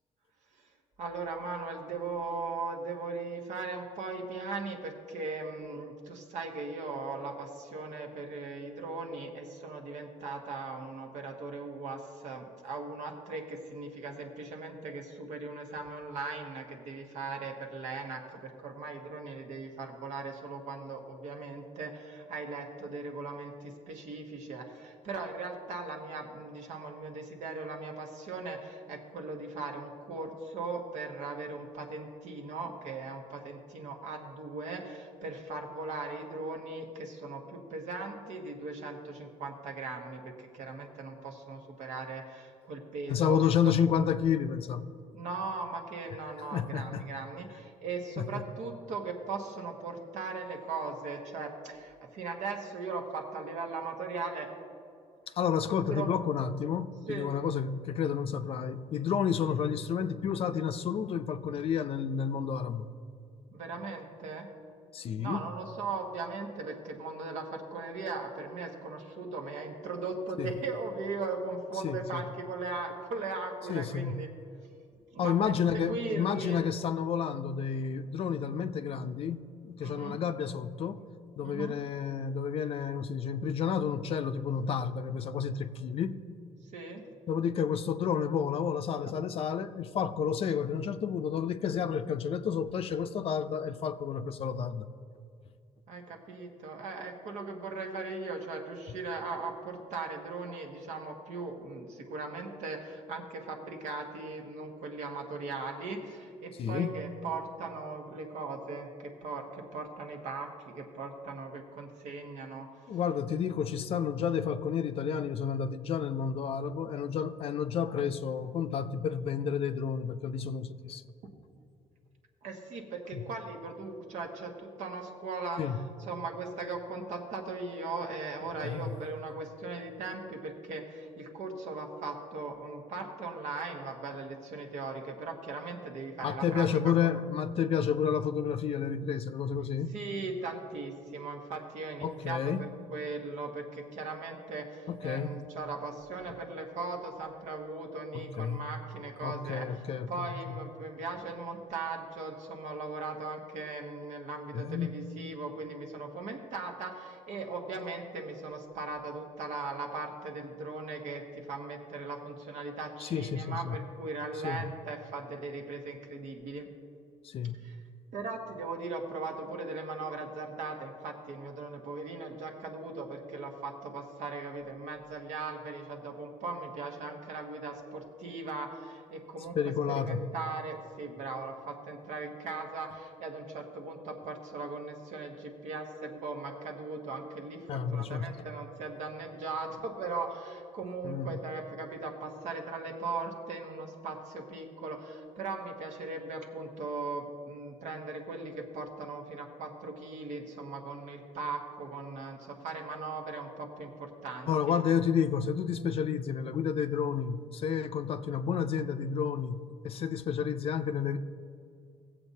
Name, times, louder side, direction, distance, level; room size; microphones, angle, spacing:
voice 1, 1.0-43.7 45.1-54.5 55.9-56.1 57.1-57.3 63.5-64.5 65.2-74.3 75.1-75.4 75.9-76.6 79.8-80.2 81.4-81.7 86.7-87.0 95.9-112.7 121.2-121.3 122.4-125.6 126.1-137.1 139.9-149.6 150.1-166.7 167.6-167.8 168.1-204.8, right 3 dB, 80° right, 1.4 m, -39 dB
voice 2, 43.1-44.9 46.5-47.1 48.2-48.3 55.3-62.9 64.9-65.4 70.4-70.5 71.8-72.2 73.7-74.3 75.2-81.0 81.4-86.2 87.3-94.9 106.6-107.0 112.9-121.0 125.6-125.8 128.6-129.0 136.2-139.9 142.0-142.7 144.9-145.4 148.1-148.7 149.2-150.5 154.5-155.0 163.0-163.8 164.4-164.7 167.2-167.6 179.5-180.2 187.7-188.4 191.0-191.4 204.5-211.2, left 7 dB, 50° left, 0.5 m, -31 dB
17.5 x 7.8 x 2.7 m
cardioid pair, 120°, 12 cm